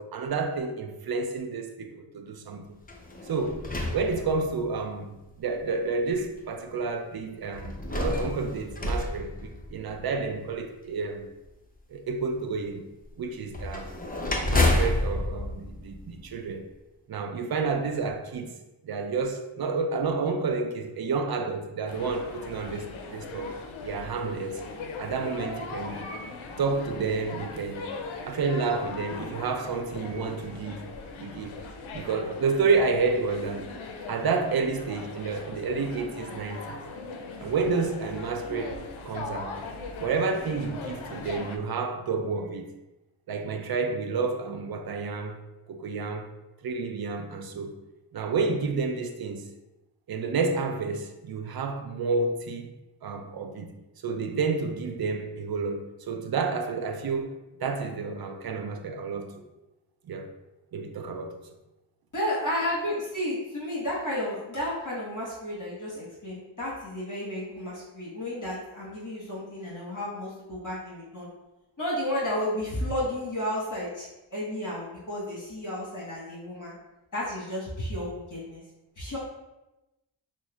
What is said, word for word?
another thing influencing these people to do something. So when it comes to um there, there, there this particular date, um I don't call it masquerade. We- in our dialect we call it um Ekwontogoye, which is the masquerade of um, the, the, the children. Now you find out these are kids. They are just not I not I won't call them kids, a young adult. They are the one putting on this this stuff. They are harmless. At that moment you can talk to them, you can actually laugh with them. If you have something you want to give, you give. Because the story I heard was that at that early stage, in the, in the early eighties, nineties, when those uh, masquerade comes out, whatever thing you give to them, you have double of it. Like my tribe, we love um, water yam, cocoa yam, three leaf yam, and so. Now, when you give them these things, in the next harvest, you have multi um, of it. So they tend to give them a whole lot. So to that aspect, I feel that is the um, kind of aspect I would love to, yeah, maybe talk about also. Well, I agree. See, to me, that kind of that kind of masquerade that you just explained, that is a very very good masquerade. Knowing that I'm giving you something and I will have multiple back in return. Not the one that will be flogging you outside anyhow because they see you outside as a woman. That is just pure wickedness. Pure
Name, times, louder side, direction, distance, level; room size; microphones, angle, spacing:
voice 1, 0.0-2.8 3.2-3.6 3.9-5.1 5.4-11.3 11.9-12.9 13.2-13.9 14.5-16.7 17.1-18.5 18.8-23.6 23.8-24.6 25.0-28.0 28.3-30.9 31.2-31.6 31.9-33.7 34.1-36.8 37.4-38.8 39.0-39.6 40.0-42.7 43.3-45.4 45.7-46.3 46.6-47.7 48.1-49.4 50.1-52.7 53.0-53.7 54.0-59.3 60.1-60.3 60.7-61.4, right 4 dB, 50° right, 0.5 m, -30 dB
sound 1, 2.8-4.8 5.6-5.7 7.5-10.1 13.5-16.6, left 2 dB, 20° left, 0.6 m, -29 dB
sound 2, 21.9-41.6, left 3 dB, 75° left, 0.6 m, -39 dB
voice 2, 62.1-71.3 71.8-76.8 77.1-78.6 79.0-79.2, left 1 dB, 40° left, 1.4 m, -32 dB
6.0 x 2.1 x 2.3 m
cardioid pair, 50°, 49 cm